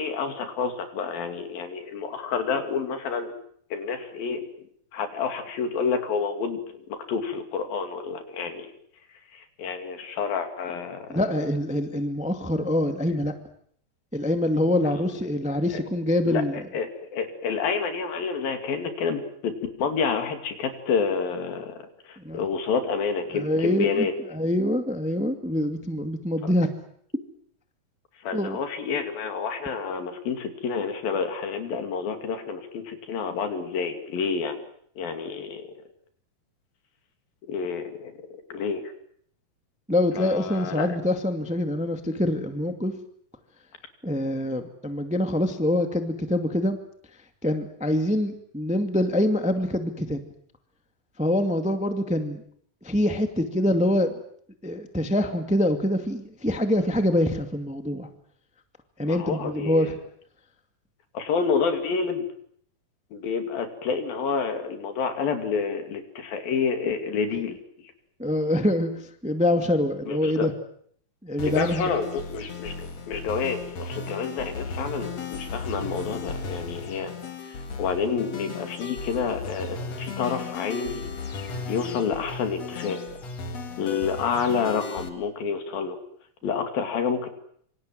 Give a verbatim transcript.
ايه اوسخ اوسخ بقى، يعني يعني المؤخر ده قول مثلا الناس ايه هتوحك فيه وتقول لك هو موجود مكتوب في القرآن ولا يعني يعني الشرع. لا ال- ال- المؤخر اه القايمة لا، القايمة اللي هو العروس العريس يكون جايب لا ال... القايمة دي يا معلم زي كأنك كده بتمضي على واحد شيكات آه، وصولات أمانة، كم- ايوه كمبيالات. ايوه ايوه بت- بتمضيها. فاللي هو في ايه يا جماعة، هو احنا ماسكين سكينة يعني، احنا بقى هنبدأ الموضوع كده واحنا ماسكين سكينة على بعض ازاي؟ ليه يعني؟ يعني إيه ليه؟ لا وتلاقي اصلا ساعات فلا. بتحصل مشاكل. يعني انا افتكر موقف آه لما جينا خلاص اللي هو كاتب الكتاب وكده، كان عايزين نمضي القايمة قبل كاتب الكتاب. فهو الموضوع برضو كان في حتة كده اللي هو آه، تشاحن كده او كده، في في حاجة في حاجة بايخة في الموضوع. يعني ما هي بتبقى هو بتبقى بي... واخد- اصل هو الموضوع بيقلب، بيبقى تلاقي ان هو الموضوع قلب ل... لاتفاقية لديل. آه، بيع وشروة اللي هو ايه ده بالظبط. يا جدعان بيبيع احنا. شرع، بص مش مش مش جواز، اصل الجواز ده الناس فعلا مش فاهمه الموضوع ده يعني هي. وبعدين بيبقى فيه كده آه، في طرف عايز يوصل لاحسن اتفاق، لاعلى رقم ممكن يوصل له، لاكتر حاجه ممكن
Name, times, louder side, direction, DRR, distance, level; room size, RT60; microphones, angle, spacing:
voice 1, 0.0-3.3 3.7-8.7 9.3-11.2 14.8-15.1 15.7-15.8 16.3-24.1 28.2-34.6 35.0-35.7 37.5-38.9 40.2-41.0 59.0-59.9 61.1-62.3 63.1-67.9 70.1-70.5 71.4-77.1 77.4-81.1 81.7-83.0 83.8-86.0 86.4-87.3, left 5 dB, 80° left, 7 dB, 4.4 m, -29 dB
voice 2, 11.1-13.3 14.1-16.6 22.2-22.4 23.3-24.1 24.3-26.7 28.3-28.6 39.9-42.9 44.0-46.8 47.4-50.2 51.2-52.4 52.8-54.2 54.6-58.1 59.0-59.9 68.2-70.5 71.2-71.9, left 1 dB, 5° right, 7 dB, 1.2 m, -25 dB
sound 1, 71.4-85.1, left 3 dB, 50° left, 3.3 m, -35 dB
26.5 x 25.5 x 7.7 m, 0.64 s
omnidirectional pair, 4.1 m